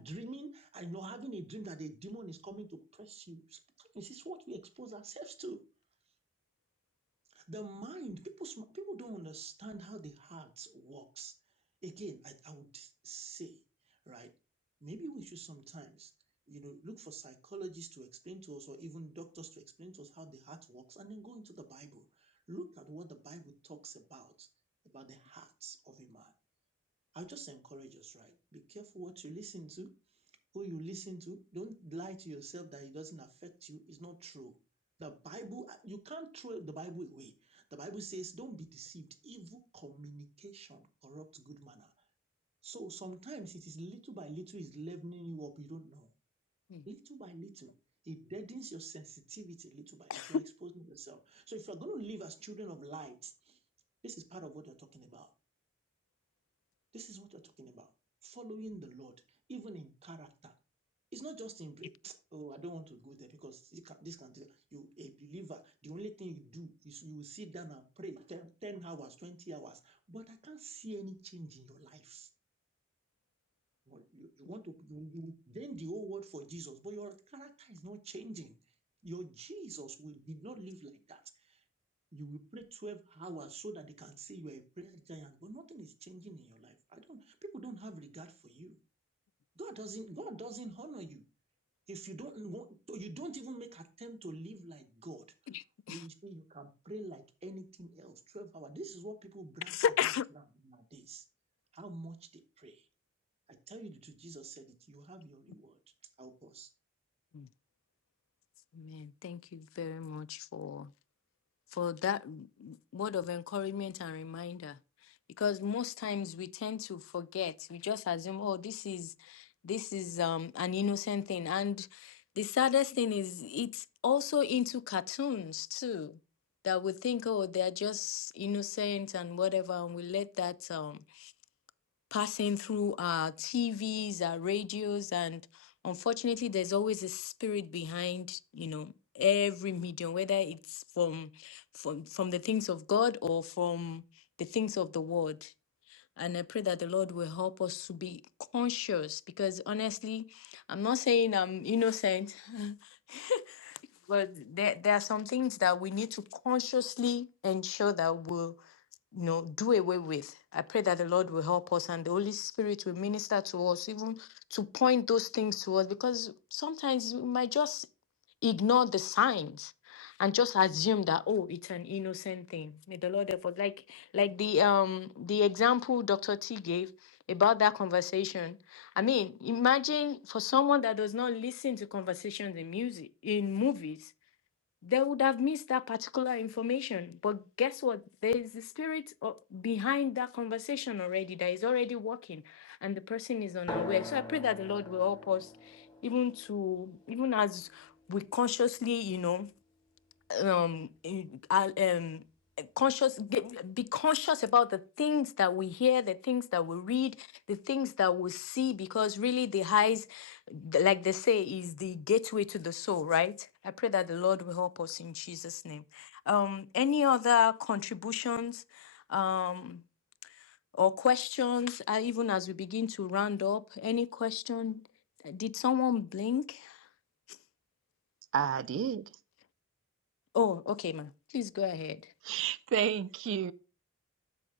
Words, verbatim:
dreaming and you're having a dream that the demon is coming to press you. This is what we expose ourselves to. The mind, people, people don't understand how the heart works. Again, I, I would say, right, maybe we should sometimes, you know, look for psychologists to explain to us, or even doctors to explain to us how the heart works, and then go into the Bible. Look at what the Bible talks about, about the heart of a man. I'll just encourage us, right? Be careful what you listen to, who you listen to. Don't lie to yourself that it doesn't affect you. It's not true. The Bible, you can't throw the Bible away. The Bible says, don't be deceived. Evil communication corrupts good manner. So sometimes it is little by little is leveling you up. You don't know. Mm. Little by little. It deadens your sensitivity little by little. You're exposing yourself. So if you're going to live as children of light, this is part of what you're talking about. This is what you're talking about. Following the Lord, even in character. It's not just in, oh, I don't want to go there because this can tell you, a believer, the only thing you do is you will sit down and pray ten, ten hours, twenty hours, but I can't see any change in your life. Well, you, you want to, you, you then the whole word for Jesus, but your character is not changing. Your Jesus will did not live like that. You will pray twelve hours so that they can say you are a prayer giant, but nothing is changing in your life. I don't, people don't have regard for you. God doesn't, God doesn't honor you. If you don't want, you don't even make attempt to live like God, you say you can pray like anything else, twelve hours. This is what people brag about nowadays. How much they pray. I tell you the truth, Jesus said it. You have your reward. I'll pause. Amen. Thank you very much for, for that word of encouragement and reminder. Because most times we tend to forget. We just assume, oh, this is this is um an innocent thing. And the saddest thing is it's also into cartoons too. That we think, oh, they're just innocent and whatever, and we let that um passing through our T Vs, our radios, and unfortunately there's always a spirit behind, you know, every medium, whether it's from from from the things of God or from the things of the world. And I pray that the Lord will help us to be conscious, because honestly, I'm not saying I'm innocent, but there, there are some things that we need to consciously ensure that we'll, you know, do away with. I pray that the Lord will help us and the Holy Spirit will minister to us, even to point those things to us, because sometimes we might just ignore the signs and just assume that, oh, it's an innocent thing. May the Lord help us. Like, like the um the example Doctor T gave about that conversation. I mean, imagine for someone that does not listen to conversations in music, in movies, they would have missed that particular information. But guess what? There is the spirit of, behind that conversation already that is already working, and the person is unaware. So I pray that the Lord will help us, even to even as we consciously, you know, um, uh, um, conscious, get, be conscious about the things that we hear, the things that we read, the things that we see, because really the eyes, like they say, is the gateway to the soul, right? I pray that the Lord will help us in Jesus' name. Um, any other contributions um, or questions, uh, even as we begin to round up? Any question? Did someone blink? I did. Oh, okay, ma. Please go ahead. Thank you.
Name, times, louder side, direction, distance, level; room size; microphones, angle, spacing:
voice 1, 0.0-5.6 7.3-11.3 11.8-13.6 13.9-14.3 14.8-16.1 16.5-24.5 24.9-26.3 27.1-29.9 30.5-34.5 35.0-41.9 42.6-46.1 46.9-47.7 48.0-53.6 54.0-55.3 56.9-57.9 58.2-60.5 61.1-72.3 73.9-78.6 79.0-81.6 82.1-88.8 89.6-91.2 91.9-95.2 95.9-101.2 101.7-102.9 103.5-105.8 106.2-106.7, right 2 dB, 30° right, 0.9 m, -47 dB
voice 2, 50.1-50.4 95.9-96.0 99.7-100.3 107.3-107.5 108.7-110.9 111.7-114.8 115.4-126.2 126.6-131.3 132.1-135.4 135.8-144.0 144.4-145.5 146.2-148.2 148.5-152.8 153.1-153.8 154.1-158.6 159.1-167.9 168.4-176.9 177.3-184.0 184.8-195.8 196.0-199.5 200.3-202.2 202.6-219.8 220.7-224.8 225.2-226.8 230.3-232.0, left 8 dB, 85° left, 0.3 m, -31 dB
sound 1, 193.7-198.7, left 1 dB, 20° left, 1.2 m, -44 dB
voice 3, 228.3-229.1 232.2-233.5, right 8 dB, 70° right, 0.3 m, -30 dB
7.8 x 6.4 x 3.6 m
head